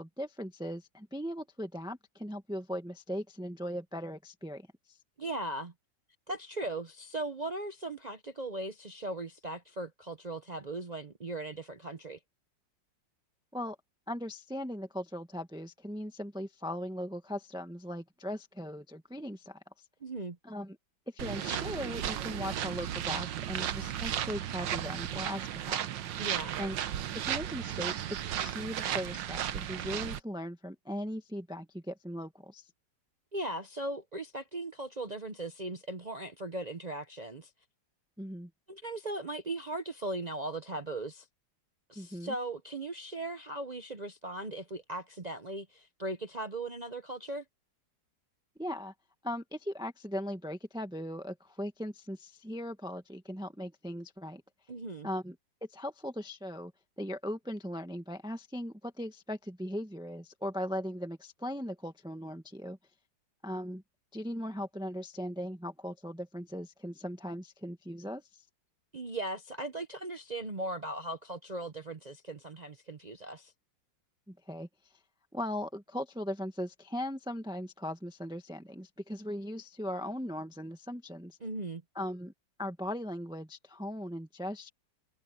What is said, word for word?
differences, and being able to adapt can help you avoid mistakes and enjoy a better experience. Yeah, that's true. So, what are some practical ways to show respect for cultural taboos when you're in a different country? Well, understanding the cultural taboos can mean simply following local customs like dress codes or greeting styles. Hmm. Um, if you're unsure, you can watch how locals act and respectfully copy them or ask for help. Yeah. And if you make a mistake, the key to full respect is be willing to learn from any feedback you get from locals. Yeah, so respecting cultural differences seems important for good interactions. hmm Sometimes, though, it might be hard to fully know all the taboos. hmm So, can you share how we should respond if we accidentally break a taboo in another culture? Yeah. Um, if you accidentally break a taboo, a quick and sincere apology can help make things right. Hmm. Um, it's helpful to show that you're open to learning by asking what the expected behavior is or by letting them explain the cultural norm to you. Um, do you need more help in understanding how cultural differences can sometimes confuse us? Yes, I'd like to understand more about how cultural differences can sometimes confuse us. Okay. Well, cultural differences can sometimes cause misunderstandings because we're used to our own norms and assumptions. Hmm. Um, our body language, tone, and gesture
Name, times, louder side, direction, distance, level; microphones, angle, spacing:
voice 1, 0.0-5.0 13.5-13.8 14.1-19.6 20.4-20.8 21.1-25.8 26.6-26.8 27.2-27.9 28.2-32.7 38.2-38.5 41.9-42.3 48.5-48.9 49.2-54.4 55.0-55.4 55.7-56.7 57.0-62.8 63.4-63.8 64.1-68.2 74.3-74.7 75.3-81.4 81.9-82.3 82.6-84.7, equal, 5° right, 1.4 m, -38 dB
voice 2, 5.2-5.7 6.3-12.2 20.0-20.4 26.2-26.6 33.3-37.5 38.7-41.3 41.9-47.4 54.7-55.1 68.9-73.5 81.4-81.8, right 2 dB, 50° right, 0.5 m, -38 dB
sound 1, 21.2-30.2, right 10 dB, 75° right, 1.6 m, -35 dB
omnidirectional pair, 2.0 m